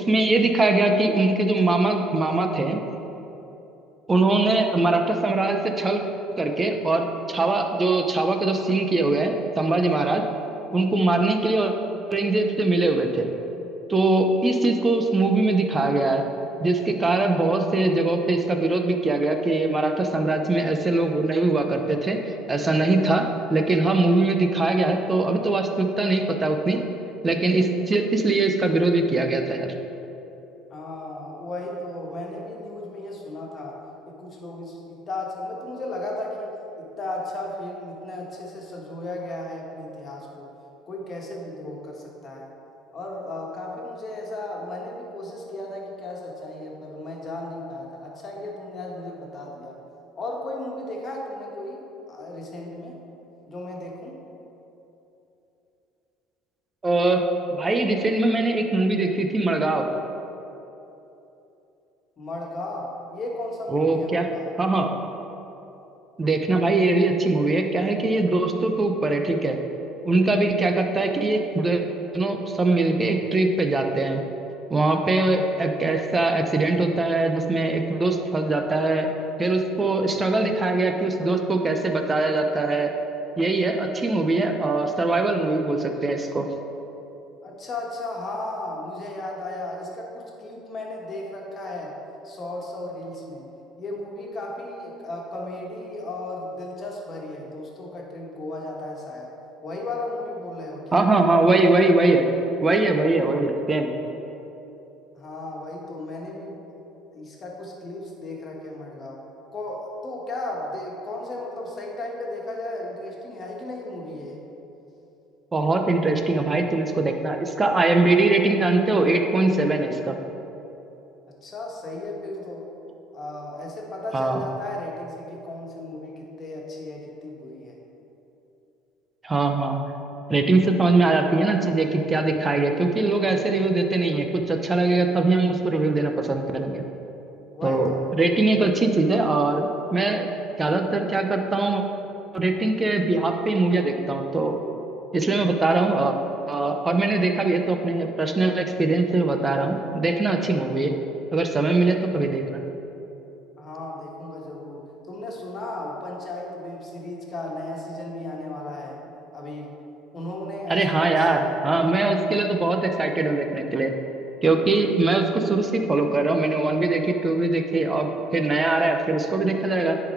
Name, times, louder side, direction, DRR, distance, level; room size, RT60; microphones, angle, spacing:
voice 1, 0.0-2.8 4.1-6.0 6.4-10.2 10.7-11.7 12.1-13.3 13.9-16.2 16.6-26.8 27.2-29.7 56.8-57.2 57.5-59.9 63.7-64.3 64.6-64.9 66.2-69.6 70.0-71.8 72.1-74.2 74.7-79.1 79.4-82.9 83.4-86.5 100.9-102.2 102.6-103.9 115.5-120.2 124.1-124.4 129.2-129.8 130.3-136.8 137.6-140.3 140.6-141.8 142.3-144.6 145.1-146.2 146.5-150.9 151.3-152.6 160.7-163.9 164.4-170.0, right 2 dB, 20° right, 4 dB, 0.7 m, -22 dB
voice 2, 30.7-33.8 34.1-40.5 40.9-42.5 42.9-49.8 50.1-53.0 53.5-54.2 62.2-64.5 87.4-92.0 92.2-93.5 93.8-99.3 99.6-101.0 105.1-106.7 107.1-109.2 109.5-114.4 121.4-122.7 123.1-127.8 137.5-138.0 153.6-159.0 159.3-159.7 160.1-161.3, left 1 dB, 35° left, -2 dB, 1.6 m, -35 dB
10.0 x 4.0 x 4.6 m, 3.0 s
supercardioid pair, 105°, 0 cm